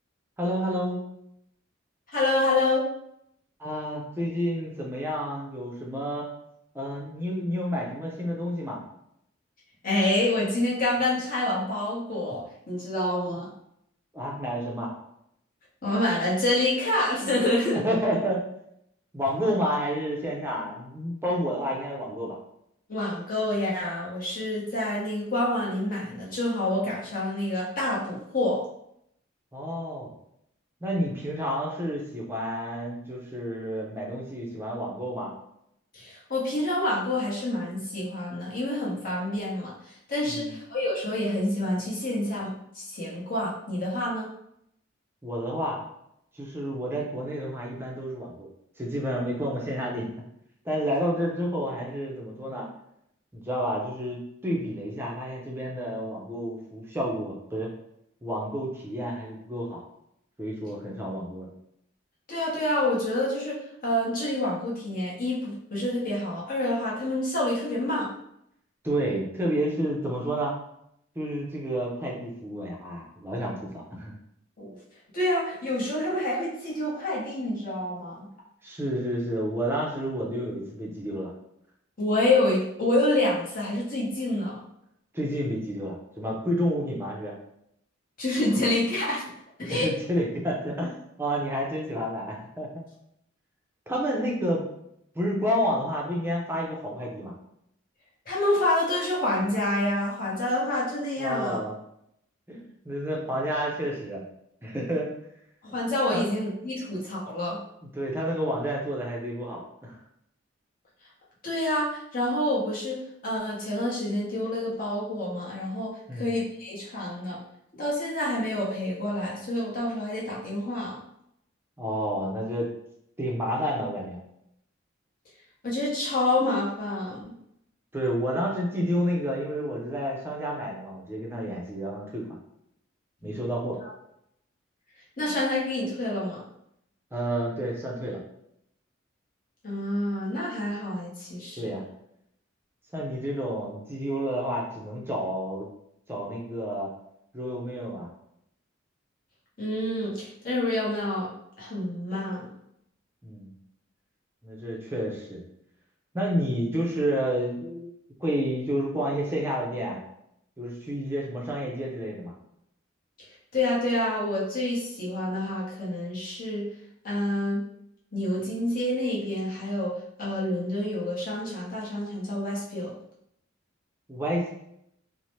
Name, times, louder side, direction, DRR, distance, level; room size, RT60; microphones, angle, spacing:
voice 1, 0.4-1.0 3.6-6.3 6.7-8.8 14.1-14.9 17.7-18.4 19.1-22.4 29.5-30.1 30.8-35.3 40.3-40.6 45.2-45.8 46.4-48.5 48.8-50.1 50.6-52.7 53.3-57.7 58.2-59.8 60.4-61.5 68.8-70.5 71.2-74.1 78.6-81.3 85.1-87.3 89.7-92.9 93.9-94.7 95.1-97.3 101.2-101.7 102.5-104.2 104.6-105.1 106.1-106.3 107.8-110.0 116.1-116.3 121.8-122.7 123.2-124.2 127.9-132.2 133.2-133.8 137.1-138.2 141.6-141.8 142.9-145.7 146.1-146.9 147.3-148.1 153.2-153.5 154.4-155.4 156.1-157.9 158.2-160.0 160.6-162.3 174.1-174.6, equal, 10° right, -3 dB, 0.5 m, -30 dB
voice 2, 2.1-2.9 9.8-13.5 15.8-17.8 22.9-28.6 35.9-44.3 62.3-63.6 63.8-68.1 74.6-74.8 75.1-78.3 82.0-84.6 88.2-89.2 89.6-89.9 98.3-101.6 105.6-107.6 111.4-113.0 113.2-117.4 117.7-121.0 125.6-127.2 135.2-136.4 139.6-141.7 149.6-151.3 151.6-152.5 163.5-166.7 167.0-167.6 168.1-169.9 170.2-172.9, left 1 dB, 45° left, -5 dB, 0.9 m, -27 dB
2.7 x 2.1 x 3.0 m, 0.76 s
head